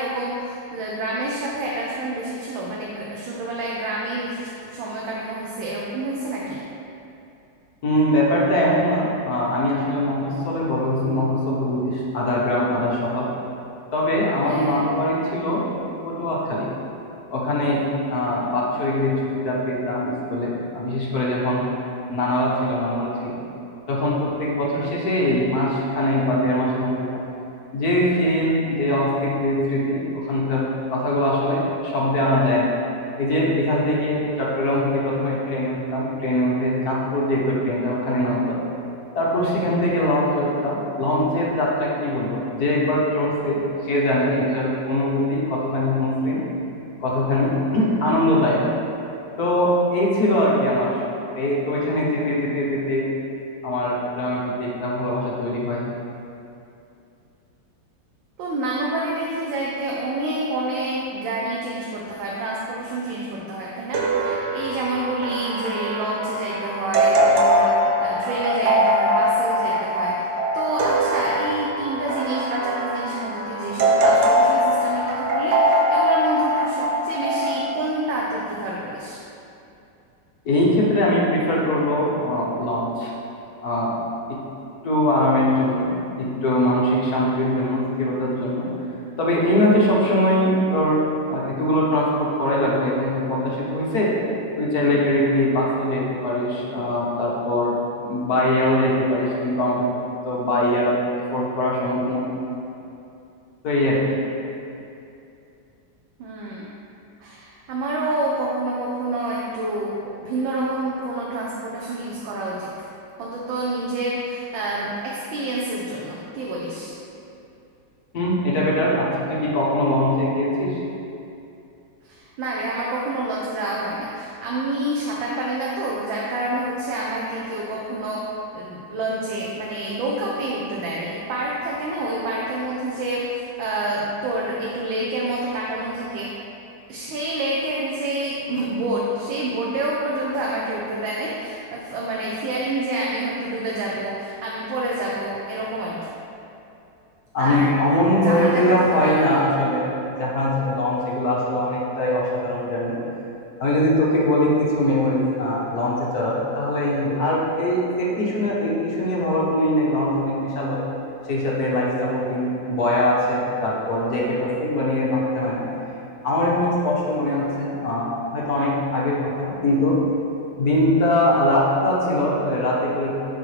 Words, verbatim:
গ্রামের সাথে অ্যাটাচমেন্ট বেশি ছিল, মানে ছোটবেলায় গ্রামে বেশি সময় কাটানো হয়েছে, এরকম হয়েছে নাকি? উম ব্যাপারটা এমন না। আহ, আমি আসলে মফস্বলে বড় হয়েছি। মফস্বল তো বুঝিস, আধার গ্রাম আধার শহর। তবে আমার হ্যাঁ, মামা বাড়ি ছিল পটুয়াখালী। ওখানে আহ বাৎসরিক যে ছুটিটা পেতাম স্কুলে, আহ, বিশেষ করে যখন নানারা ছিল নানারা ছিল তখন প্রত্যেক বছর শেষে এই মাস খানেক বা দেড় মাসের মতো যেতাম। যে ফিল, যে অস্থির যে স্মৃতি, ওখানকার কথাগুলো আসলে শব্দে আনা যায় না। এই যে এখান থেকে চট্টগ্রাম থেকে প্রথমে ট্রেনে উঠতাম, ট্রেনে উঠে চাঁদপুর যেত ট্রেনটা, ওখানে নামতাম। তারপর সেখান থেকে লঞ্চে উঠতাম। লঞ্চের যাত্রা কি বলবো, যে একবার চড়ছে সে জানে এটার অনুভূতি কতখানি মসৃণ, কতখানি আনন্দদায়ক। তো এই ছিল আর কি আমার। এই তো ওইখানে যেতে যেতে যেতে আমার গ্রামের প্রতি একটা ভালোবাসা তৈরি হয়। তো নানু বাড়ি দেখে যাইতে অনেক অনেক গাড়ি চেঞ্জ করতে হয়, ট্রান্সপোর্টেশন চেঞ্জ করতে হয়, তাই না? এই যেমন বলি যে লঞ্চে যাইতে হয়, তারপর ট্রেনে যাইতে হয়, বাসেও যাইতে হয়। তো আচ্ছা, এই তিনটা জিনিস বা চারটা জিনিসের মধ্যে যেসব ট্রান্সপোর্টেশন সিস্টেমের কথা বললি, এগুলোর মধ্যে তোর সবচেয়ে বেশি কোনটা তুই প্রিফার করিস? এই ক্ষেত্রে আমি প্রিফার করব লঞ্চ। একটু আরামের জন্য, একটু মানসিক শান্তির জন্য, স্থিরতার জন্য। তবে এই নয় যে সবসময় তোর আহ, এতগুলো ট্রান্সপোর্ট করাই লাগবে। এখানে পদ্মা সেতু হয়েছে, তুই চাইলে ডিরেক্টলি বাসে যেতে পারিস। আহ, তারপর বাই এয়ারও যেতে পারিস, কিন্তু আমার তো বাই এয়ার এফোর্ড করা সম্ভব না। তো এই আর কি। হুম, আমারও কখনো কখনো একটু ভিন্ন রকম কোনো ট্রান্সপোর্টেশন ইউজ করা উচিত, অন্তত নিজের এক্সপিরিয়েন্সের জন্য। কি বলিস? হুম, এটা বেটার। আচ্ছা, তুই কি কখনো লঞ্চে গিয়েছিস? না রে, আমার কখনো লঞ্চে যাওয়া হয়নি। আমি সাঁতার পারি না, তো যার কারণে হচ্ছে আমাকে কেউ কখনো লঞ্চে মানে নৌকাতে উঠতে দেয়নি। পার্ক থাকে না, ওই পার্কের মধ্যে যে আহ, তোর একটু লেকের মতো কাটানো থাকে, সেই লেকের যে বোট, সেই বোটেও পর্যন্ত আমাকে উঠতে দেয়নি। আহ, মানে ফিয়ারিং যে আমি হয়তো ডুবে যাবো, আমি পড়ে যাবো, এরকম আর কি। আম আর অমন করে জাহাজের দিলে কথা তো হয় না বাদই। আসলে। জাহাজ, লঞ্চ এগুলো আসলে অনেকটাই অসাধারণ জার্নি। আমি যদি তোকে বলি কিছু মেমোরিজ লঞ্চে চড়ার, তাহলে এই- আর এই সেফটি ইস্যু নিয়ে ইস্যু নিয়ে ভাবার কোনো নেই। লঞ্চ অনেক বিশাল, সেই সাথে লাইফ সাপোর্টিং বয়া আছে, তারপর জ্যাকেট আছে, এগুলো নিয়ে ভাবতে হয় না। আমার এখনো স্পষ্ট মনে আছে, আহ, হয়তো অনেক আগের কথা, কিন্তু দিনটা রাতটা ছিল, রাতে করে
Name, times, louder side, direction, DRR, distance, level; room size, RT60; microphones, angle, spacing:
voice 1, 0.0-6.6 14.5-14.8 58.4-79.2 106.2-106.7 107.2-112.9 113.2-117.0 122.0-136.3 136.9-146.1 147.4-147.7 148.1-149.4, right 1 dB, 85° right, -3 dB, 1.5 m, -28 dB
voice 2, 7.8-13.3 13.9-15.7 16.0-16.7 17.3-17.8 18.1-21.7 22.1-23.4 23.9-27.2 27.7-32.7 33.2-38.6 39.1-46.4 47.0-48.6 49.4-51.0 51.3-53.1 53.6-55.8 80.4-83.1 83.6-83.9 84.8-88.7 89.2-94.1 94.6-99.9 100.2-100.9 101.3-102.2 103.6-104.2 118.1-120.8 147.3-153.0 153.6-160.8 161.3-165.6 166.2-170.0 170.6-173.1, left 1 dB, 55° left, -4 dB, 1.6 m, -22 dB
sound 1, 63.9-77.7, equal, 70° right, 1.2 m, -21 dB
11.0 x 4.7 x 3.3 m, 2.7 s
omnidirectional pair, 2.0 m